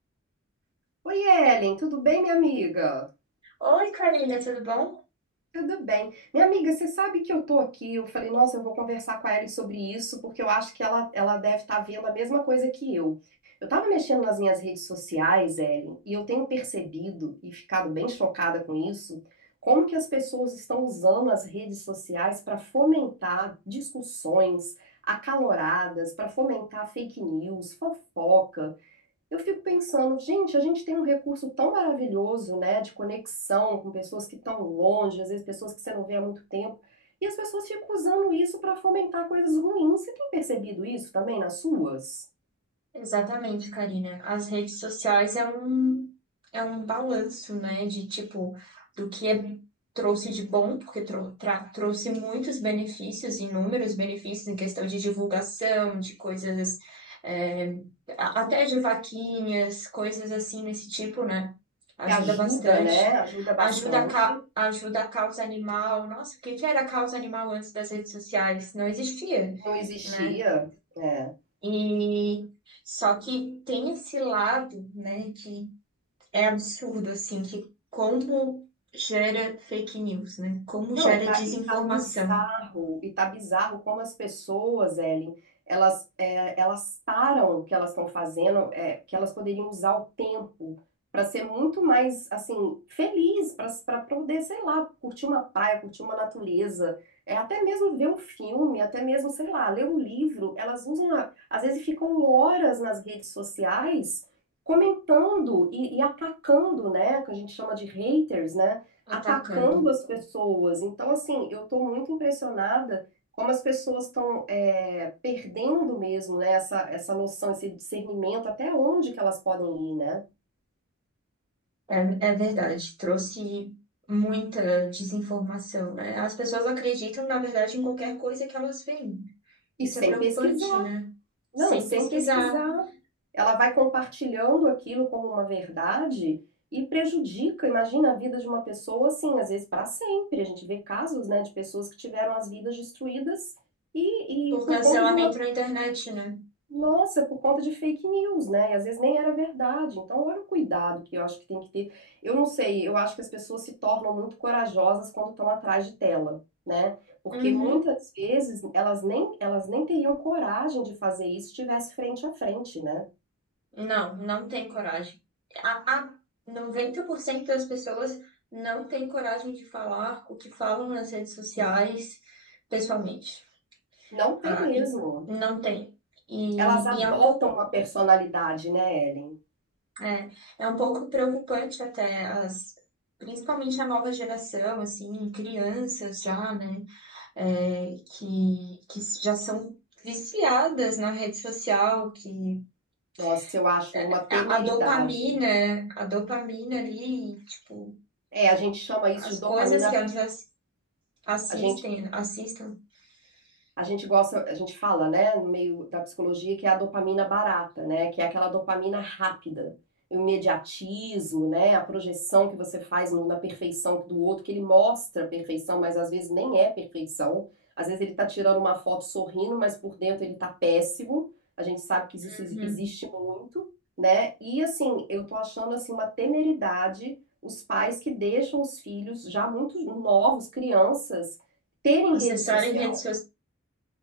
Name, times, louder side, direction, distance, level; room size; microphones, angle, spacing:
voice 1, 1.0-3.1 5.5-13.2 13.6-19.2 19.6-24.7 25.1-28.7 29.3-33.2 33.5-36.7 37.2-42.2 62.1-64.1 69.6-70.7 71.0-71.3 81.0-81.4 81.7-85.3 85.7-86.8 87.1-90.7 91.1-97.0 97.3-104.1 104.7-108.8 109.1-113.0 113.4-120.2 129.8-130.9 131.5-132.9 133.3-136.4 136.7-143.4 143.9-145.3 146.7-156.4 156.7-157.0 157.2-163.1 174.1-175.2 176.6-179.3 193.2-195.1 198.3-199.9 201.5-201.8 203.8-209.7 210.1-217.5 217.8-221.3 221.6-223.7 224.0-227.1 227.4-231.3 231.8-232.4 232.7-233.0, right 2 dB, 45° right, 1.0 m, -26 dB
voice 2, 3.6-5.0 42.9-46.1 46.5-49.6 50.0-61.5 62.0-63.0 63.6-69.6 70.0-70.4 71.6-75.7 76.3-77.6 77.9-78.6 78.9-82.4 109.1-109.7 121.9-123.8 124.1-129.3 129.8-131.1 131.7-132.6 144.5-146.4 157.3-157.8 163.8-165.1 165.5-166.1 166.5-168.2 168.5-173.4 174.4-174.9 175.3-175.9 176.3-177.4 180.0-182.6 183.2-189.7 190.0-192.6 193.9-198.0 199.1-200.3 201.3-202.8 222.3-223.0 232.1-233.2, right 2 dB, 25° right, 0.9 m, -28 dB
2.7 x 2.3 x 2.9 m
head